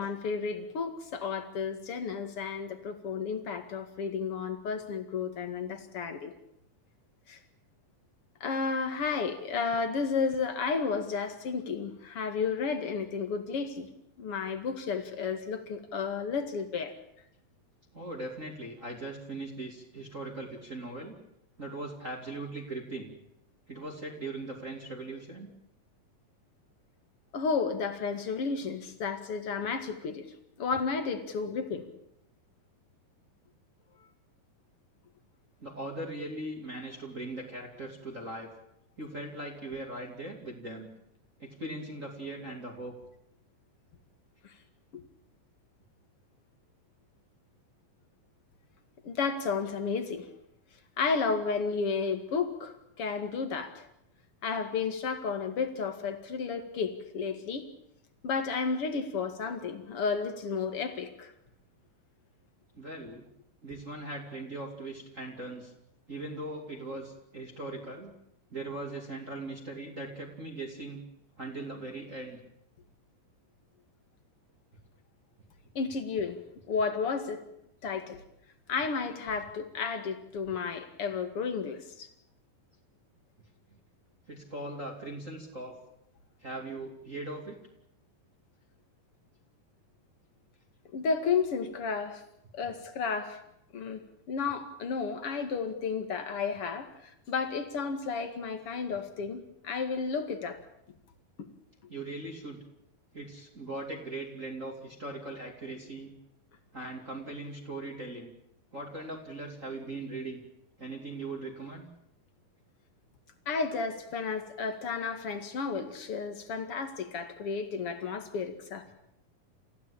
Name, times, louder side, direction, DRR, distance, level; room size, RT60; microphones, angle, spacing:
voice 1, 0.0-6.3 7.3-7.4 8.4-13.9 14.2-16.9 27.3-30.2 30.6-31.8 49.0-50.3 51.0-53.9 54.4-57.6 58.2-61.3 75.7-76.4 76.7-77.4 77.8-78.2 78.7-82.1 90.9-92.2 92.5-93.4 93.7-100.6 113.5-118.9, left 5 dB, 45° left, 8 dB, 2.6 m, -32 dB
voice 2, 17.9-21.2 21.6-23.1 23.7-25.5 35.6-38.5 39.0-40.9 41.4-43.0 62.7-63.2 63.6-65.7 66.1-68.1 68.5-71.0 71.4-72.4 84.3-85.8 86.4-87.5 101.9-102.6 103.1-106.1 106.7-108.3 108.7-110.4 110.8-111.9, right 2 dB, 25° right, 0 dB, 2.6 m, -39 dB
28.5 x 16.0 x 8.7 m, 0.78 s
omnidirectional pair, 4.1 m